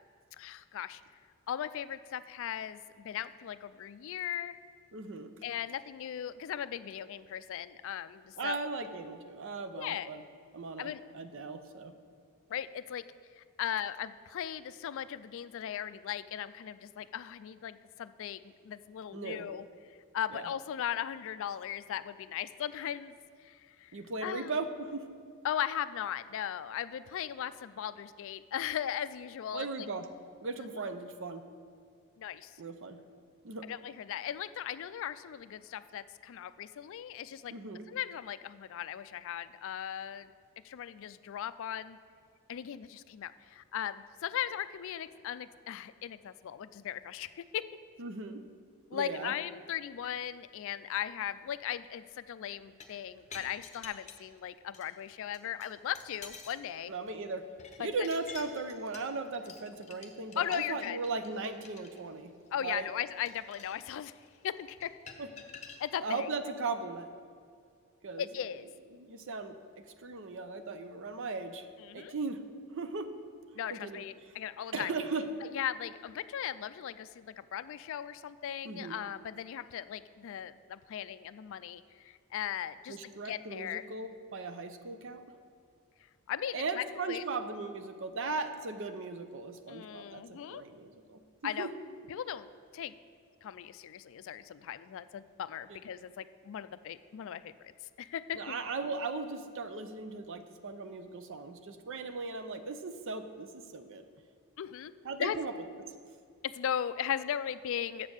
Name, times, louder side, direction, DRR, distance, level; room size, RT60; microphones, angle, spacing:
voice 1, 0.4-1.0 1.5-4.6 5.4-8.6 9.8-10.1 10.8-11.0 12.5-13.1 13.4-19.6 20.1-23.2 23.4-24.5 25.4-29.7 32.2-32.5 33.7-37.6 37.9-40.3 40.6-42.0 42.5-47.7 48.9-56.9 57.8-58.1 60.4-61.0 62.5-64.1 64.4-64.9 65.8-66.3 68.2-68.7 71.8-72.1 73.5-74.9 75.5-83.8 86.3-87.2 89.7-90.6 91.4-91.7 92.1-92.9 93.4-97.5 98.0-98.5 104.6-104.9 105.2-105.4 106.4-108.1, left 9 dB, 60° left, 14 dB, 0.3 m, -38 dB
voice 2, 4.9-5.3 8.4-10.2 10.5-11.9 19.1-19.5 20.3-20.5 23.9-25.1 29.5-30.1 30.4-31.4 32.6-33.0 33.4-33.7 37.5-37.8 48.0-48.4 48.9-49.3 56.9-57.5 57.8-62.3 62.6-62.9 65.2-65.3 66.0-67.1 68.0-68.3 68.9-69.6 70.0-71.7 71.9-72.4 72.7-73.1 73.7-74.0 74.7-75.2 78.6-79.0 82.9-85.2 86.5-91.7 98.3-104.1 105.0-105.5, right 3 dB, 60° right, 9 dB, 0.6 m, -38 dB
sound 1, 52.6-54.4 54.7-54.9 55.3-56.6 57.0-65.8, left 5 dB, 30° left, 0.8 m, -51 dB
7.4 x 7.2 x 6.4 m, 2.2 s
head